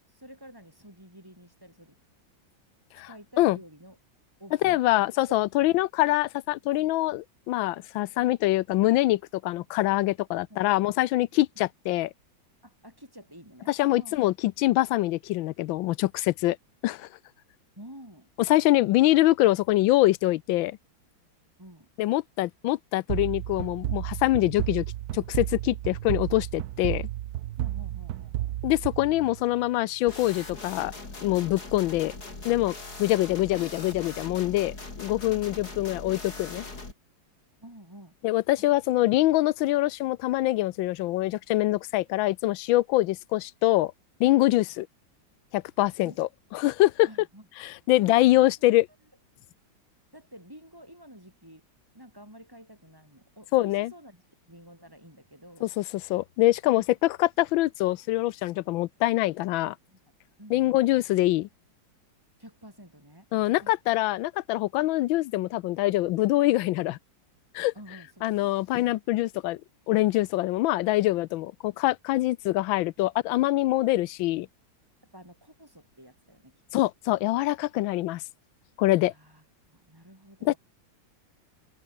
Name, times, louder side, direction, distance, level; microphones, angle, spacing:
voice 1, 0.1-2.0 3.1-4.0 4.4-5.1 5.6-5.8 12.6-14.3 17.8-18.3 21.6-21.9 27.6-28.6 33.5-33.6 37.6-38.1 44.5-44.6 46.0-46.2 47.1-47.5 48.0-48.7 50.1-51.6 51.9-54.2 54.5-55.7 59.9-60.0 60.4-61.1 62.4-63.3 63.6-63.7 67.7-69.0 75.0-76.8 78.9-80.6, equal, 10° right, 7.5 m, -50 dB
voice 2, 4.6-12.1 13.7-16.6 16.8-17.1 18.5-20.8 22.0-24.8 25.1-27.1 28.6-30.9 31.2-32.1 32.4-36.7 38.2-43.9 44.2-44.9 45.5-47.1 47.6-48.8 53.5-53.9 55.6-55.8 56.1-59.7 60.5-61.5 63.3-67.0 67.5-67.7 68.2-69.6 69.9-74.5 76.7-78.2 78.8-79.1 80.4-80.5, left 17 dB, 85° left, 1.4 m, -24 dB
sound 1, 23.1-29.7, right 13 dB, 65° right, 1.0 m, -32 dB
sound 2, 30.1-36.9, left 3 dB, 50° left, 5.3 m, -41 dB
omnidirectional pair, 2.1 m